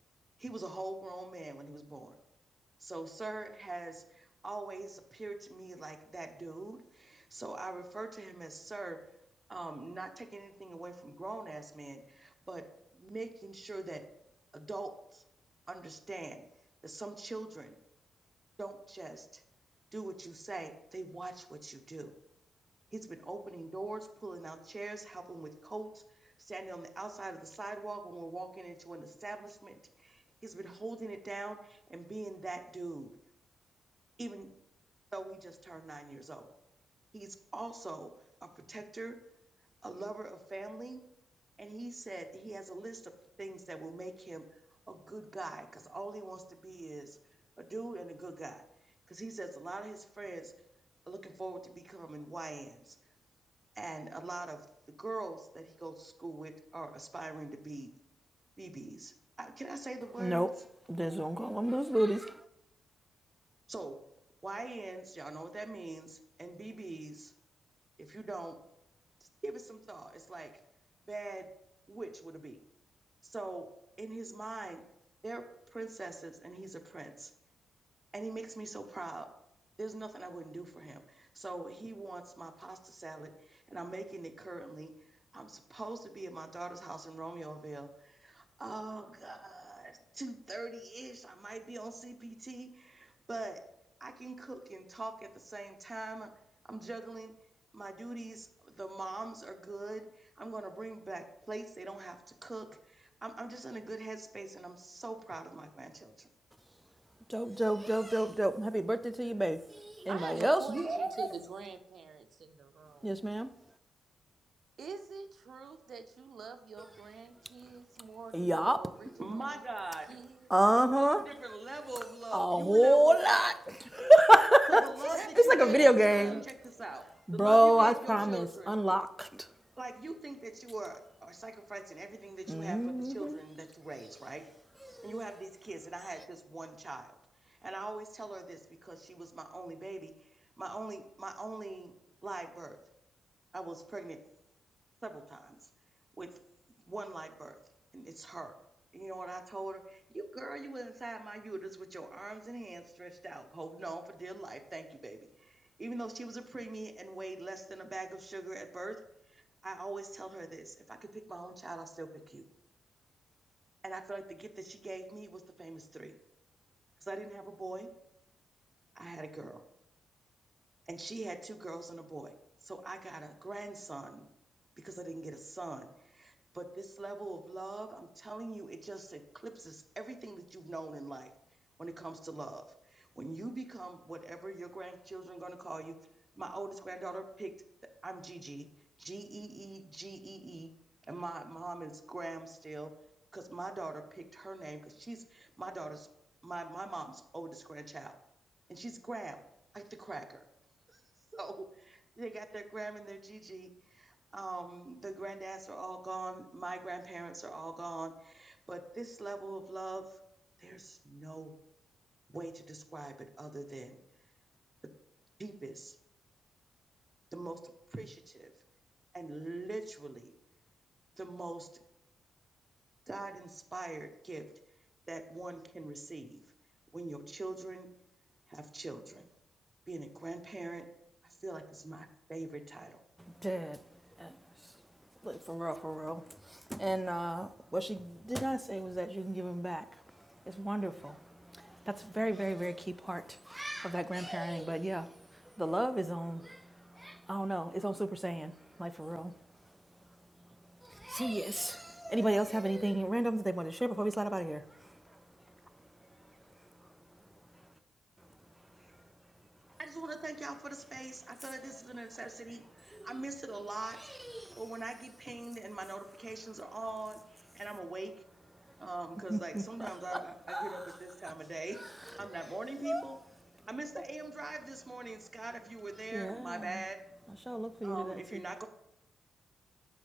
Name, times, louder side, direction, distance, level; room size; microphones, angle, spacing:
voice 1, 0.4-2.2 2.8-9.0 9.5-12.7 12.9-14.0 14.5-15.2 15.7-16.4 16.8-17.8 18.6-19.4 19.9-22.1 22.9-33.1 34.2-34.5 35.1-36.5 37.1-38.1 38.4-39.2 39.8-41.0 41.6-43.1 43.4-44.4 44.9-47.2 47.6-48.6 49.1-50.5 51.1-53.0 53.8-54.7 55.0-57.9 58.6-60.5 63.7-64.0 64.4-67.3 68.0-68.6 69.4-70.5 71.0-71.5 71.9-72.6 73.2-73.7 74.0-74.8 75.2-75.4 75.7-77.3 78.1-79.3 79.8-84.9 85.3-93.6 94.0-96.3 96.6-97.3 97.7-106.3 110.7-111.3 119.2-120.3 120.8-123.5 124.8-127.0 127.3-128.8 129.8-134.5 135.0-137.2 137.5-140.1 140.6-141.9 142.2-142.8 143.5-144.2 145.0-145.6 146.2-146.3 146.8-147.6 147.9-148.5 148.9-159.0 159.3-162.4 163.8-166.1 167.0-167.9 168.9-169.6 170.9-172.3 172.6-174.3 174.8-181.3 181.8-186.0 186.4-187.5 188.0-188.7 189.0-190.7 191.1-192.9 193.3-196.1 196.4-198.2 198.7-199.4 199.7-200.4 200.9-201.0 201.3-210.2 210.6-211.6 212.3-214.0 214.8-214.9 215.4-216.0 217.3-217.6 217.9-218.5 219.1-220.3 221.2-221.7 223.1-224.4 225.1-226.4 226.9-227.9 228.5-229.3 229.9-230.9 231.2-233.0 259.8-264.1 264.6-268.1 268.8-271.8 272.1-273.2 273.7-277.0 277.8-278.7, right 2 dB, 20° right, 0.9 m, -43 dB
voice 2, 60.9-62.4 107.3-110.6 113.0-113.5 118.3-118.8 120.5-121.2 122.3-123.5 123.9-126.4 127.3-129.5 132.5-133.4 134.8-135.2 233.4-233.8 234.2-234.4 235.2-239.9 240.5-245.1 245.4-246.7 246.9-249.3 250.8-254.6 262.9-263.1 264.2-264.6 269.3-269.6 270.5-270.7 271.8-271.9 272.8-273.0 276.1-276.8 277.5-278.4, right 1 dB, 5° right, 0.4 m, -29 dB
voice 3, 110.0-113.2 114.8-119.6 120.1-120.5 125.1-125.3 125.6-126.9, right 5 dB, 55° right, 0.7 m, -45 dB
7.9 x 6.2 x 3.4 m
cardioid pair, 100°, 0 cm